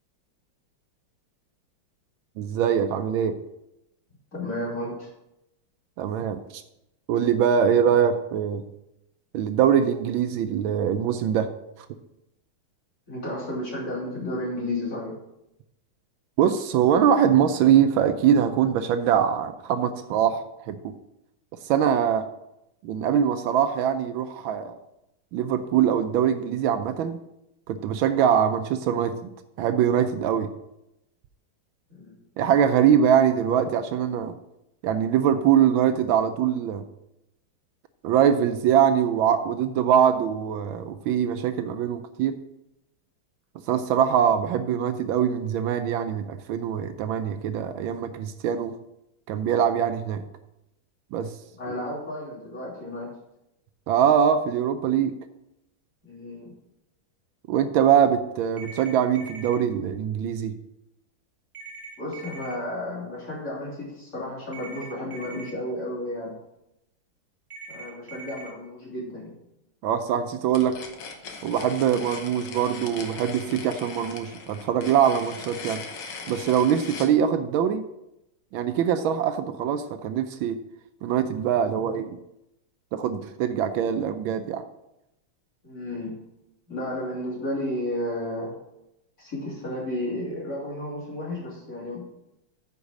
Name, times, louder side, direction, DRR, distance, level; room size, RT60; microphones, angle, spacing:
voice 1, 2.4-3.4 6.0-6.6 7.1-8.6 9.3-11.5 16.4-20.9 21.6-22.3 22.8-24.8 25.3-27.2 27.7-29.1 29.6-30.5 32.4-34.4 34.8-36.8 38.0-42.4 43.7-48.7 49.3-50.2 51.1-51.3 53.9-55.1 57.5-60.5 69.8-70.8 71.4-75.8 76.3-77.8 78.5-80.6 81.0-82.2 82.9-84.6, right 8 dB, 80° right, 9 dB, 1.3 m, -23 dB
voice 2, 4.3-5.1 13.1-15.1 31.9-32.1 51.6-53.1 56.0-56.5 62.0-66.3 67.7-69.3 85.6-86.1 86.7-88.6 89.2-92.0, left 1 dB, 40° left, -5 dB, 3.5 m, -32 dB
sound 1, 58.6-59.6 61.5-62.5 64.5-65.5 67.5-68.5, right 3 dB, 30° right, 1.1 m, -42 dB
sound 2, 70.5-77.1, left 5 dB, 60° left, 1.6 m, -40 dB
9.5 x 5.3 x 5.1 m, 0.87 s
omnidirectional pair, 2.3 m